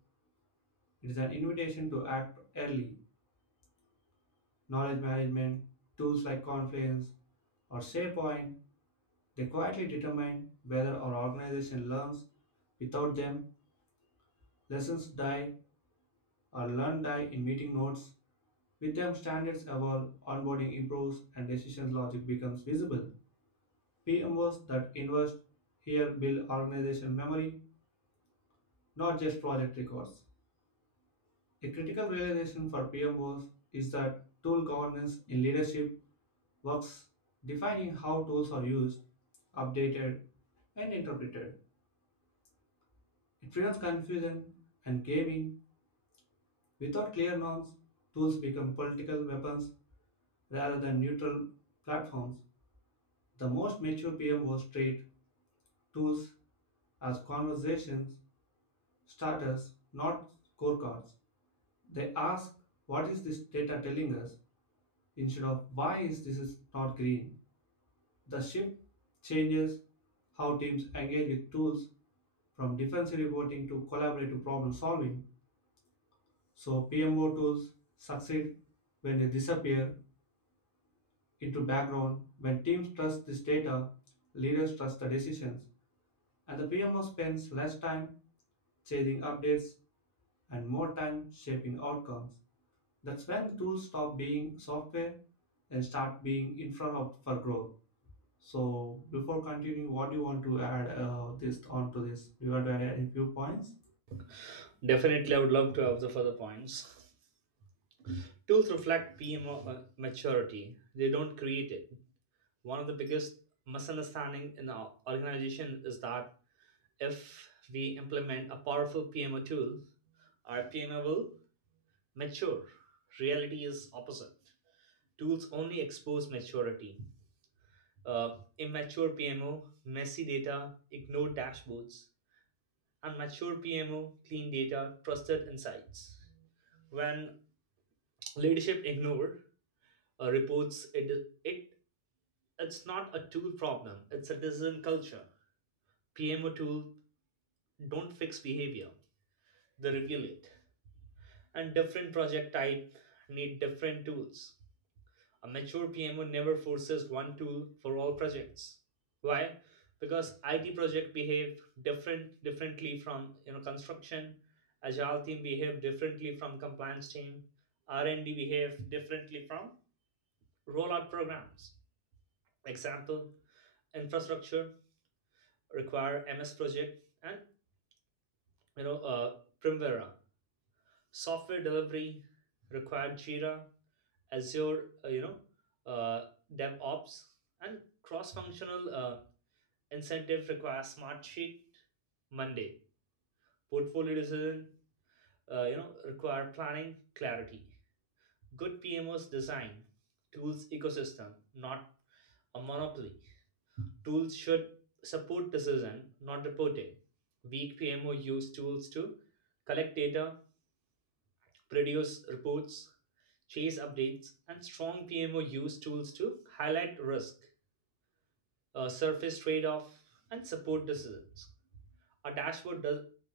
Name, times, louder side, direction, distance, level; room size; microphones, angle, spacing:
voice 1, 1.0-2.3 2.5-2.9 4.7-5.6 6.0-7.1 7.7-8.5 9.4-12.2 12.8-13.4 14.7-15.5 16.5-18.1 18.8-23.1 24.1-25.3 25.9-27.5 29.0-30.1 31.6-33.4 33.7-34.1 34.4-35.9 36.6-37.0 37.4-38.9 39.5-40.2 40.8-41.5 43.5-44.5 44.8-45.5 46.8-47.7 48.1-49.7 50.5-51.4 51.9-52.3 53.4-54.9 55.9-56.3 57.0-58.1 59.2-60.2 60.6-61.0 61.9-62.5 62.9-64.3 65.2-67.3 68.3-68.7 69.2-69.8 70.4-71.8 72.6-75.2 76.6-77.7 78.0-78.5 79.0-79.9 81.4-83.8 84.3-85.6 86.5-88.1 88.9-89.7 90.5-92.3 93.0-95.1 95.7-97.7 98.4-103.6, right 1 dB, 25° left, 0.4 m, -34 dB
voice 2, 104.1-107.0 108.0-111.8 112.6-113.4 113.7-116.3 117.0-119.8 120.4-121.4 122.2-122.8 123.1-124.3 125.2-126.9 128.0-132.0 133.0-136.1 136.9-137.3 138.2-139.4 140.2-141.6 142.6-145.2 146.2-146.9 147.8-148.9 149.8-150.5 151.5-152.9 153.3-154.5 155.4-158.8 159.2-159.6 160.0-164.3 164.8-167.4 167.9-169.7 170.7-171.7 172.6-173.3 173.9-174.7 175.7-177.0 177.2-177.4 178.8-179.3 179.6-180.1 181.1-182.2 182.7-183.7 184.3-185.4 185.9-187.2 187.6-187.8 188.0-189.2 189.9-191.5 192.3-192.7 193.7-194.6 195.5-197.6 198.6-199.8 200.3-201.9 202.5-203.1 204.0-204.7 205.0-206.9 207.4-209.1 209.7-210.4 211.7-212.9 213.5-217.3 218.7-220.0 220.3-221.5 222.2-223.1, right 5 dB, 65° right, 0.8 m, -35 dB
2.3 x 2.1 x 2.9 m
omnidirectional pair, 1.4 m